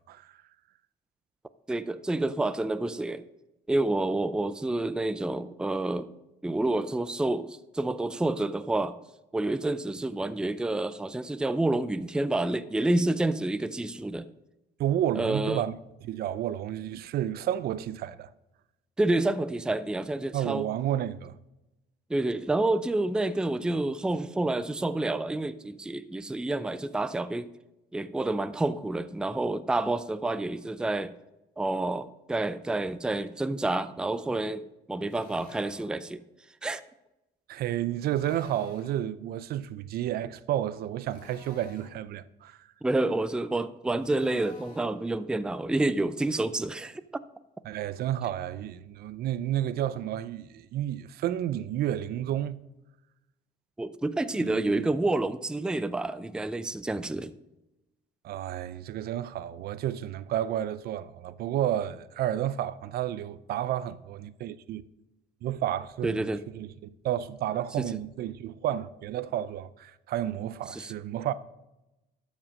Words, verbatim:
这个这个话真的不行诶，因为我我我是那种呃，我如果说受这么多挫折的话，我有一阵子是玩有一个好像是叫卧龙云天吧，类也类似这样子一个技术的。就卧龙对吧？呃，就叫卧龙，是三国题材的。对对，三国题材，你好像就啊，我抄，玩过那个。对对，然后就那个我就后后来是受不了了，因为也也也是一样嘛，也是打小兵，也过得蛮痛苦的。然后大 boss 的话也一直在哦在在在挣扎，然后后来我没办法开了修改器。嘿，你这个真好，我是我是主机 Xbox，我想开修改器都开不了。没有，我是我玩这类的，通常不用电脑，因为有金手指。哎，真好呀！那那个叫什么玉风影月灵宗。我不太记得有一个卧龙之类的吧，应该类似这样子的。哎，你这个真好，我就只能乖乖的坐牢了。不过艾尔登法环它的流打法很多，你可以去有法师、对对对，武士这些，到时打到后面你是是可以去换别的套装，还有魔法是是师，魔法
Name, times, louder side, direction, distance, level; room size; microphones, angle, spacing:
voice 1, 0.1-0.4 14.8-15.8 16.0-18.3 20.3-21.4 37.5-42.7 47.7-52.6 54.4-54.9 58.2-64.8 65.4-71.3, right 11 dB, 65° right, 0.5 m, -31 dB
voice 2, 1.7-3.2 3.7-6.1 6.4-8.9 9.3-14.3 15.2-15.6 19.0-20.7 22.1-27.5 27.9-31.1 31.6-36.2 36.6-36.8 42.8-47.0 53.8-57.3 66.0-66.4 70.7-70.9, right 2 dB, 5° right, 0.4 m, -29 dB
Drill, 35.1-35.9 38.1-39.0 41.1-42.0 44.0-45.0, left 3 dB, 50° left, 3.4 m, -51 dB
12.5 x 5.2 x 6.4 m
cardioid pair, 110°, 17 cm